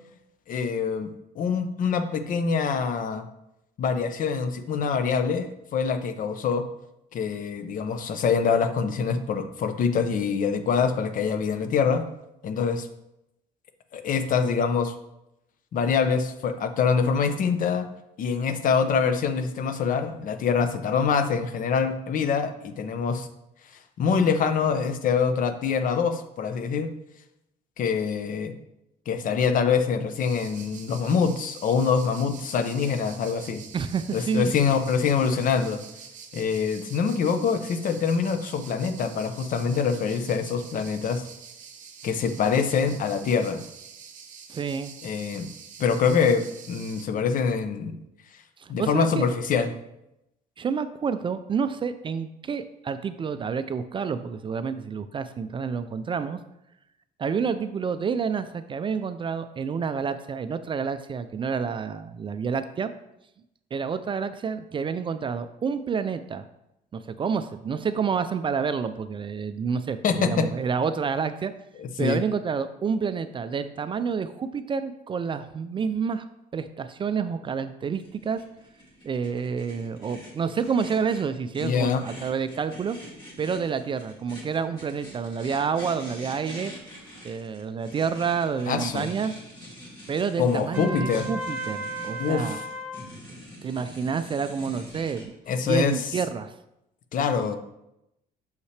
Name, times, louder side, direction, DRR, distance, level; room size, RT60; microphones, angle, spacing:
voice 1, 0.5-1.1 1.4-3.2 3.8-6.6 7.1-12.0 12.4-12.9 13.9-14.9 15.7-17.9 18.2-23.3 24.0-26.9 27.8-28.5 29.1-33.6 34.1-35.8 36.3-41.3 42.0-43.6 45.0-45.5 45.8-47.9 48.7-49.7 70.0-70.5 71.8-72.2 81.6-82.0 88.7-89.1 90.4-91.3 92.2-92.6 95.5-96.1 97.1-97.6, left 6 dB, 55° left, 9 dB, 0.7 m, -25 dB
sound 1, 30.1-47.0, right 7 dB, 50° right, 0.9 m, -46 dB
voice 2, 33.7-34.6 44.5-44.9 48.6-49.2 50.6-56.4 57.2-62.9 63.7-66.4 66.9-71.5 72.0-76.3 76.5-78.4 79.0-83.0 83.4-86.7 87.2-89.3 90.1-92.6 93.6-95.3 95.6-96.5 97.4-97.5, right 6 dB, 30° right, 11 dB, 0.3 m, -29 dB
sound 2, 78.0-95.3, equal, 25° left, 2.3 m, -45 dB
Trumpet, 90.7-93.0, right 1 dB, 10° right, 2.2 m, -34 dB
6.6 x 5.5 x 3.3 m, 0.86 s
cardioid pair, 110°, 17 cm